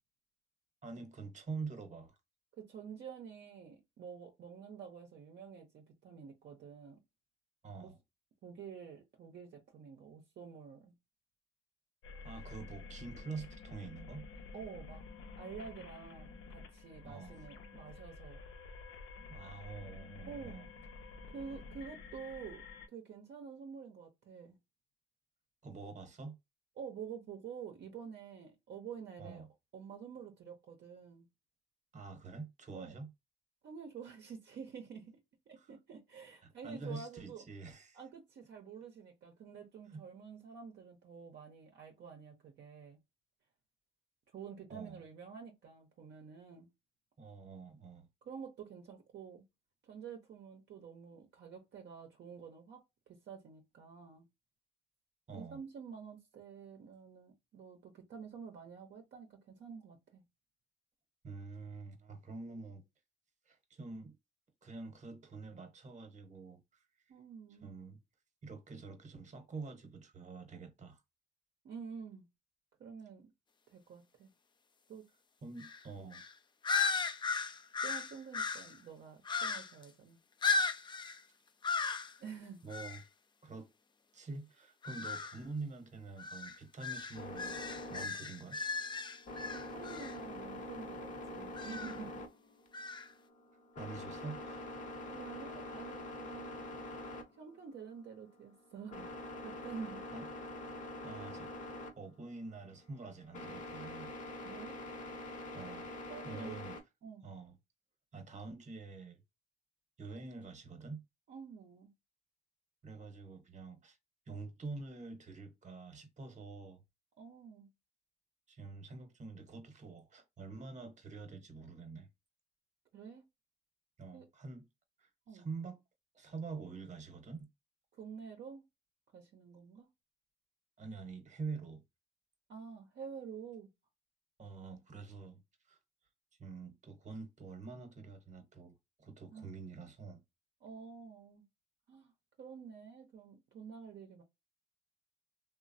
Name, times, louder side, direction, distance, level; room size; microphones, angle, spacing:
voice 1, 0.8-2.2 7.6-8.0 12.2-14.3 17.0-17.4 19.3-20.7 25.6-26.4 29.2-29.5 31.9-33.1 35.6-35.7 36.4-38.0 39.9-40.0 44.7-45.0 47.2-48.1 55.3-55.6 61.2-62.8 63.5-64.1 64.6-66.8 67.6-68.0 68.4-71.0 75.4-76.2 82.6-83.0 83.4-83.7 84.1-87.6 87.9-88.6 93.8-94.7 100.1-100.3 101.0-101.5 102.0-104.1 105.5-105.9 106.2-106.8 107.2-107.6 108.1-109.2 110.0-111.0 112.8-114.0 114.3-116.8 118.5-122.1 124.0-124.6 125.0-125.8 126.1-127.5 130.8-131.8 134.4-135.8 136.4-140.2, right 4 dB, 35° right, 1.0 m, -46 dB
voice 2, 2.5-7.0 7.8-7.9 8.4-10.9 14.5-15.0 15.4-18.5 20.3-20.5 21.3-24.6 26.8-29.5 29.7-31.3 32.7-33.0 33.6-35.2 35.5-37.4 37.9-43.0 44.3-46.7 48.2-49.4 49.8-54.3 55.3-60.2 67.1-67.7 71.6-72.3 72.8-73.3 73.7-74.3 74.9-75.1 77.8-80.2 82.2-82.6 89.5-92.2 95.1-96.5 97.4-99.1 99.4-100.0 104.4-104.8 106.1-106.6 107.0-107.3 111.3-111.9 117.2-117.7 122.9-123.2 124.1-124.3 125.3-125.5 127.9-128.6 129.1-129.9 132.5-133.7 139.3-139.5 140.6-141.4 141.9-142.1 142.4-144.2, right 6 dB, 60° right, 0.7 m, -49 dB
sound 1, 12.0-22.9, left 4 dB, 85° left, 0.6 m, -50 dB
sound 2, 75.6-75.8 76.1-76.3 76.6-78.7 79.3-79.8 80.4-81.2 81.6-82.1 82.7-83.0 84.8-85.4 86.2-90.1 91.6-92.0 92.7-93.1, left 5 dB, 25° left, 0.4 m, -36 dB
sound 3, 87.1-106.8, left 1 dB, 40° left, 0.8 m, -46 dB
3.0 x 2.1 x 2.6 m
cardioid pair, 90°, 20 cm